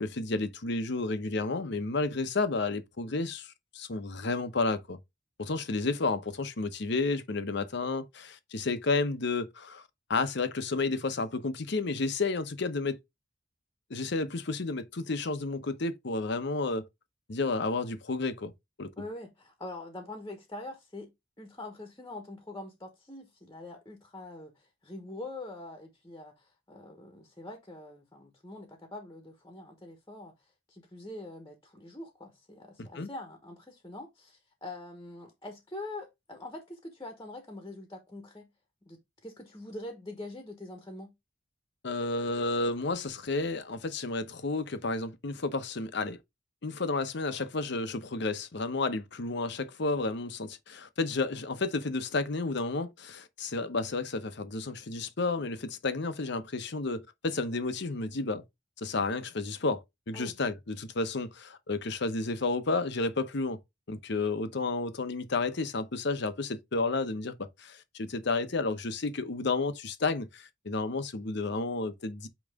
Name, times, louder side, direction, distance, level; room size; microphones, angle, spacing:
voice 1, 0.0-5.0 5.4-9.8 10.1-13.0 13.9-16.9 17.3-18.5 18.8-18.9 32.8-33.1 41.8-46.2 46.6-58.4 58.8-63.6 63.9-72.3, left 3 dB, 65° left, 0.8 m, -31 dB
voice 2, 19.0-21.1 21.4-30.3 30.7-38.4 38.8-41.1 60.1-60.3, left 2 dB, 20° left, 1.2 m, -44 dB
8.6 x 3.1 x 3.6 m
head